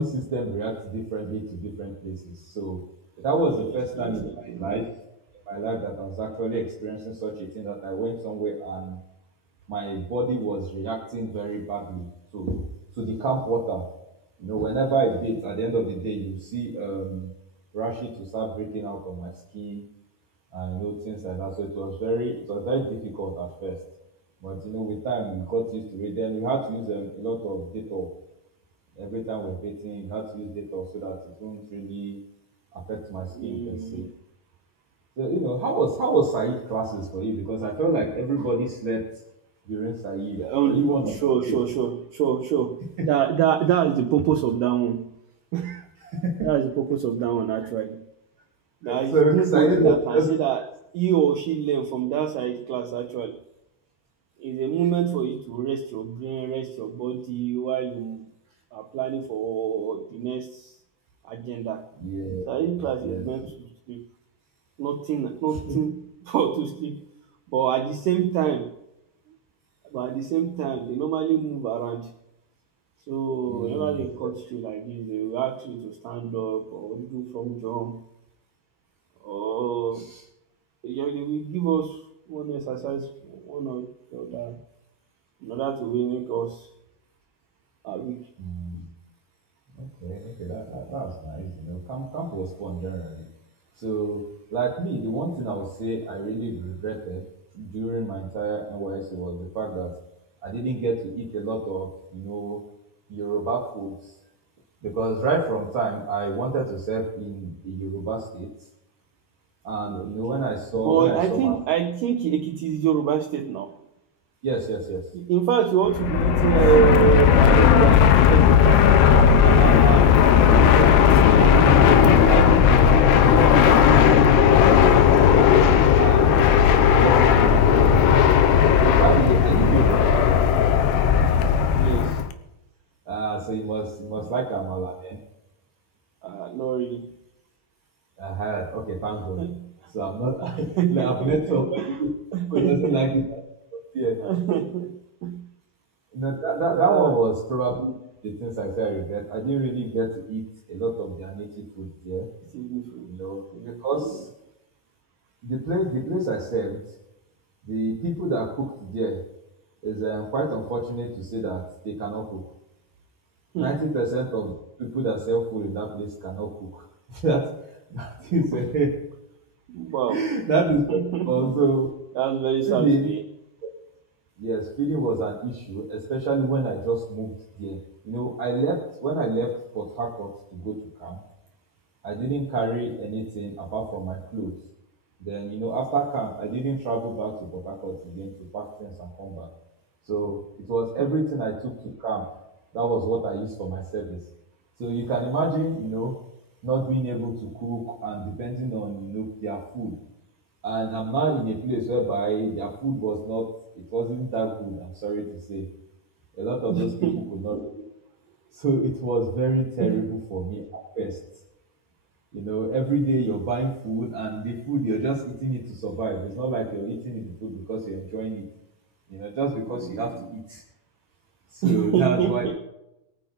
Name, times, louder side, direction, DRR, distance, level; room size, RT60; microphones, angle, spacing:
voice 1, 0.0-2.8 3.2-4.8 5.5-9.0 9.7-12.6 13.0-13.8 14.4-17.3 17.7-19.8 20.5-23.8 24.4-28.1 29.0-32.2 32.7-34.1 35.2-39.0 39.7-41.1 43.0-43.1 46.1-46.4 48.8-50.3 62.0-62.4 63.0-63.3 65.7-65.8 73.5-74.0 80.1-80.2 88.4-88.8 89.8-93.2 93.8-94.2 94.5-97.2 97.5-99.9 100.4-102.6 103.1-104.1 104.8-108.5 109.6-111.5 114.4-115.0 118.9-121.0 121.4-125.0 126.0-128.2 128.8-130.3 133.1-135.2 138.2-139.4 139.9-142.1 142.5-143.4 143.9-144.2 146.1-147.9 148.2-150.4 150.7-151.5 151.7-152.3 153.1-153.4 153.8-154.3 155.4-156.8 157.6-159.2 159.8-162.4 163.6-164.5 164.8-166.8 167.1-167.4 167.9-168.9 170.1-171.0 171.3-171.9 172.6-173.1 174.4-177.3 177.6-177.8 178.0-181.2 182.0-184.5 185.2-189.5 190.1-190.4 190.7-191.7 192.0-192.2 192.7-194.2 194.8-196.1 196.6-200.0 200.6-203.4 203.8-205.7 206.4-206.9 207.3-207.6 208.5-210.6 210.9-211.2 212.3-218.5 219.1-220.6 221.5-222.5, right 3 dB, 40° right, -3 dB, 2.2 m, -28 dB
voice 2, 3.4-4.7 33.3-34.1 40.4-45.1 45.5-45.9 46.4-48.1 48.8-50.6 50.9-53.4 54.4-58.3 58.7-60.8 61.3-61.8 62.5-64.1 64.8-67.0 67.5-68.7 69.9-72.1 73.1-78.0 79.2-80.1 80.8-84.6 85.4-86.7 87.8-88.3 109.8-110.4 110.8-113.8 115.1-118.9 131.7-132.2 134.2-134.3 136.2-137.2 139.4-139.9 140.4-142.0 142.3-143.1 144.2-144.9 145.2-145.5 146.7-147.2 152.5-153.2 153.5-154.2 163.5-163.8 168.2-168.6 169.7-170.3 170.9-171.6 172.2-173.2 191.0-191.1 206.7-207.4 209.8-210.1 219.7-220.2 221.6-222.6, right 10 dB, 90° right, 8 dB, 1.8 m, -26 dB
Fixed-wing aircraft airplane, 115.9-132.3, left 8 dB, 85° left, 3.1 m, -16 dB
22.5 x 9.3 x 4.2 m, 0.87 s
omnidirectional pair, 4.9 m